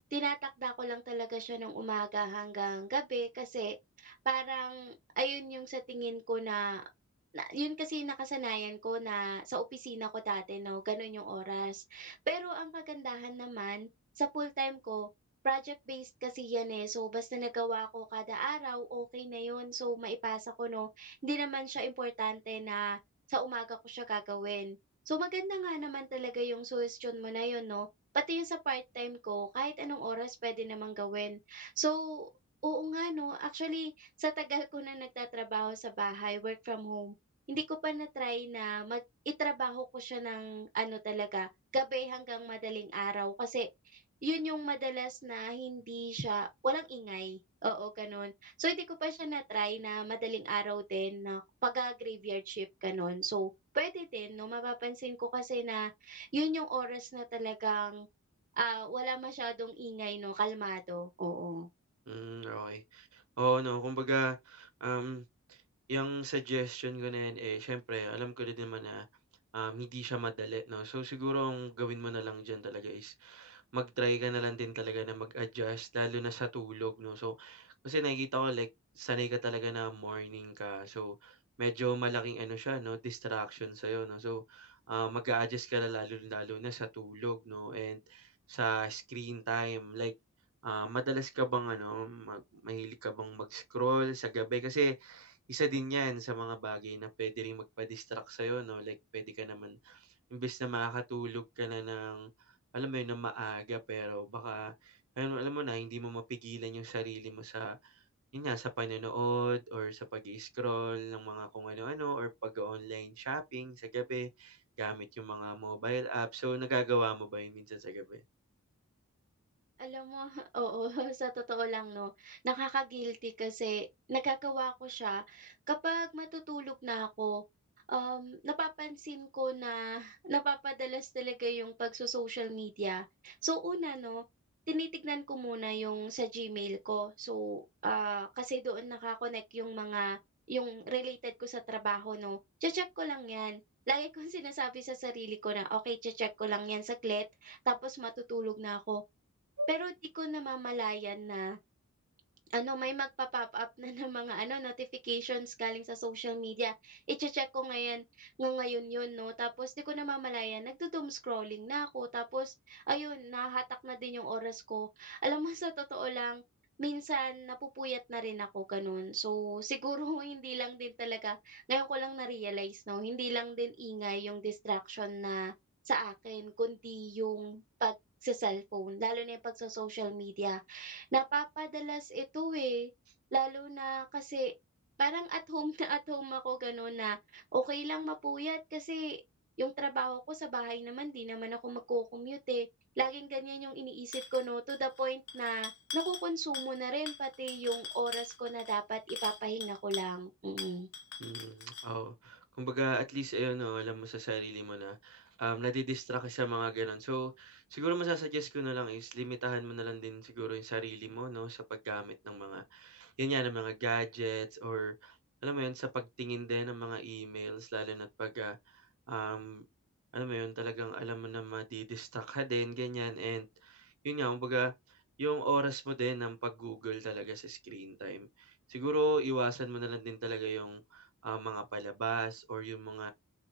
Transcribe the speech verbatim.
Tinatakda ko lang talaga siya ng umaga hanggang gabi kasi parang ayun yung sa tingin ko na na yun kasi yung nakasanayan ko na sa opisina ko dati 'no, gano'n yung oras. Pero ang kagandahan naman sa full-time ko, project-based kasi yan, eh. So, basta nagawa ko kada araw, okey na yun. So, maipasa ko 'no. Hindi naman siya importante na sa umaga ko siya gagawin. So, maganda nga naman talaga yung suhestiyon mo na yun 'no. Pati yung sa part-time ko, kahit anong oras puwede namang gawin. So, oo nga 'no, actually sa tagal ko na nagtatrabaho sa bahay, work from home, hindi ko pa na-try na mag itrabaho ko siya ng ano talaga, gabi hanggang madaling araw kasi yun yung madalas na hindi siya walang ingay, oo gano'n. So hindi ko pa siya na-try na madaling araw din na pagka-graveyard shift gano'n. So puwede din 'no, mapapansin ko kasi na yun yung oras na talagang, ah, wala masyadong ingay 'no, kalmado, oo. Hmm, okey. Oo 'no, kumbaga, um, yung suggestion ko na yan, eh, siyempre alam ko rin naman na, um, hindi siya madali 'no. So siguro ang gawin mo na lang diyan talaga is mag-try ka na lang din talaga na mag-adjust lalo na sa tulog 'no. So, kasi nakikita ko like sanay ka talaga na morning ka. So, medyo malaking ano siya 'no, distraction sa'yo 'no. So, ah, mag-a-adjust ka na lalong-lalo na sa tulog 'no and sa screen time. Like, ah, madalas ka bang ano, mag mahilig ka bang mag-scroll sa gabi? Kasi isa din 'yan sa mga bagay na puwede ring magpa-distract sa'yo 'no. Like puwede ka naman imbes na makakatulog ka na ng alam mo 'yun, ng maaga pero baka ano, alam mo na hindi mo mapigilan yung sarili mo sa yun nga, sa panonood or sa pag-i-scroll ng mga kung ano-ano or pag-o-online shopping sa gabi gamit yung mga mobile app. So, nagagawa mo ba yun minsan sa gabi? Alam mo, oo, sa totoo lang 'no, nakaka-guilty kasi nagagawa ko siya kapag matutulog na ako. Um, napapansin ko na napapadalas talaga yung pagso-social media. So una 'no, tinitignan ko muna yung sa Gmail ko. So, ah, kasi doon naka-connect yung mga yung related ko sa trabaho 'no, che-check ko lang 'yan. Lagi kong sinasabi sa sarili ko na, "Okey, che-check ko lang 'yan saglit, tapos matutulog na ako." Pero di ko namamalayan na ano, may magpa-pop up na ng mga ano, notifications galing sa social media. Iche-check ko ngayon nga ngayon 'yun 'no, tapos di ko namamalayan nagdo-doom scrolling na ako, tapos ayun, nahahatak na din yung oras ko. Alam mo sa totoo lang, minsan napupuyat na rin ako gano'n. So, siguro hindi lang din talaga ngayon ko lang na-realize 'no, hindi lang din ingay yung distraction na sa akin kundi yung pagse-cellphone, lalo na yung pagso-social media. Napapadalas ito, eh, lalo na kasi parang at home na at home ako gano'n na okey lang mapuyat kasi yung trabaho ko sa bahay naman, 'di naman ako magco-commute, eh. Laging ganyan yung iniisip ko 'no, to the point na nakokonsumo na rin pati yung oras ko na dapat ipapahinga ko lang, mm. Mm, oo. Kumbaga at least ayun 'no, alam mo sa sarili mo na, um, nadi-distract ka sa mga gano'n. So, siguro masa-suggest ko na lang is limitahan mo na lang din siguro yung sarili mo 'no, sa paggamit ng mga yun nga, ng mga gadgets or alam mo yun, sa pagtingin din ng mga emails lalo na't 'pag, ah, um, alam mo yun, talagang alam mo na madi-distract ka din, ganyan and yun nga, kumbaga yung oras mo din ng pag-Google talaga sa screen time, siguro iwasan mo na lang din talaga yung, ah, mga palabas or yung mga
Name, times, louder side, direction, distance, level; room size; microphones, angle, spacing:
voice 1, 0.1-3.8 4.0-6.8 7.3-13.9 14.2-15.1 15.4-23.0 23.3-24.8 25.1-27.9 28.1-32.3 32.6-37.1 37.5-39.0 39.4-53.5 53.7-58.1 58.6-61.7 119.8-127.4 127.9-134.2 134.7-140.2 140.5-143.6 143.9-149.0 149.7-151.6 152.5-166.4 166.8-175.5 175.9-178.0 178.2-182.9 183.3-184.5 185.0-189.2 189.6-192.7 193.0-200.9, right 3 dB, 40° right, 0.7 m, -36 dB
voice 2, 62.1-65.2 65.5-65.6 65.9-69.1 69.5-78.7 79.0-90.1 90.6-100.0 100.3-102.3 102.7-104.7 105.2-107.8 108.3-118.2 149.6-149.7 201.2-215.1 215.4-218.6 219.1-219.7 220.1-224.7 225.2-233.1, right 3 dB, 85° right, 0.9 m, -36 dB
sound 1, 194.1-194.4 194.7-195.0 195.3-196.3 196.5-196.8 197.1-200.1 200.6-201.9, left 6 dB, 85° left, 0.8 m, -43 dB
3.8 x 2.6 x 2.9 m
head